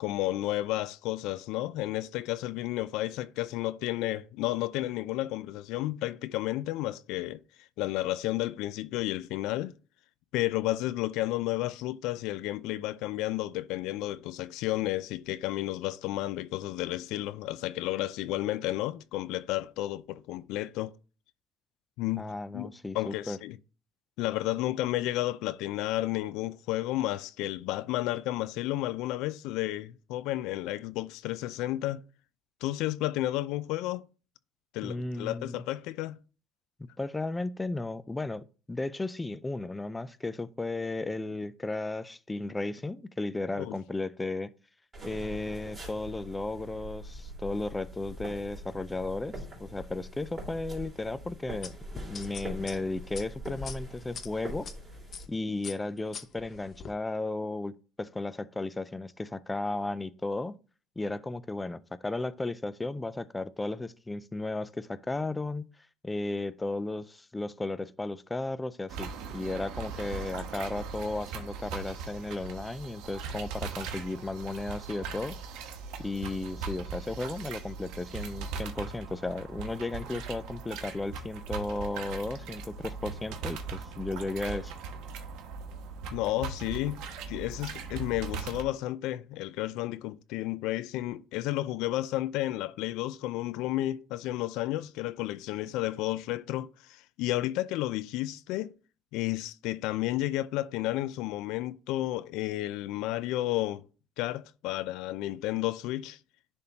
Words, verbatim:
como nuevas cosas, ¿no? En este caso el Binding of Isaac casi no tiene, no, no tiene ninguna conversación prácticamente más que la narración del principio y el final, pero vas desbloqueando nuevas rutas y el gameplay va cambiando dependiendo de tus acciones y qué caminos vas tomando y cosas del estilo, hasta que logras igualmente, ¿no? Completar todo por completo. Mm, Ah, no, sí, Aunque súper. sí, la verdad nunca me he llegado a platinar ningún juego más que el Batman Arkham Asylum alguna vez de joven en la Xbox trescientos sesenta. ¿Tú sí has platinado algún juego? ¿Te, la- te late esa Mm, práctica? pues realmente no. Bueno, de hecho sí, uno, no más que eso fue el Crash Team Racing, que literal Uf, completé eh, todos los logros, todos los retos de desarrolladores. O sea, pero es que eso fue literal porque me, me dediqué supremamente a ese juego y era yo súper enganchado, pues con las actualizaciones que sacaban y todo. Y era como que, bueno, sacaron la actualización, va a sacar todas las skins nuevas que sacaron, eh, todos los, los colores para los carros y así. Y era como que a cada rato haciendo carreras en el online, y entonces como para conseguir más monedas y de todo. Y sí, o sea, ese juego me lo completé cien cien por ciento. O sea, uno llega incluso a completarlo al ciento dos, ciento tres por ciento y pues yo llegué a eso. no, sí, sí, ese es- eh, me gustaba bastante el Crash Bandicoot Team Racing. Ese lo jugué bastante en la Play dos con un roomie hace unos años que era coleccionista de juegos retro. Y ahorita que lo dijiste, este también llegué a platinar en su momento el Mario Kart para Nintendo Switch.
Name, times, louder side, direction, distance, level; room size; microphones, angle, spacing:
voice 1, 0.0-7.4 7.8-9.7 10.3-20.9 22.0-22.2 22.5-22.7 22.9-23.6 24.2-32.0 32.6-34.0 34.7-36.2 43.6-43.8 86.1-87.0 87.3-98.7 99.1-103.8 104.2-106.2, left 16 dB, 80° left, 0.4 m, -32 dB
voice 2, 22.2-23.4 34.8-35.6 37.0-44.5 45.0-54.7 55.3-57.7 58.0-60.5 61.0-65.7 66.0-75.4 76.0-84.7, left 2 dB, 15° left, 0.4 m, -34 dB
sound 1, 44.9-55.3, equal, 15° right, 3.3 m, -43 dB
sound 2, 51.6-54.7 55.1-55.3 55.6-56.9, left 5 dB, 40° left, 0.8 m, -42 dB
sound 3, 68.9-88.6, right 5 dB, 80° right, 1.1 m, -39 dB
10.5 x 3.5 x 2.8 m
cardioid pair, 120°, 0 cm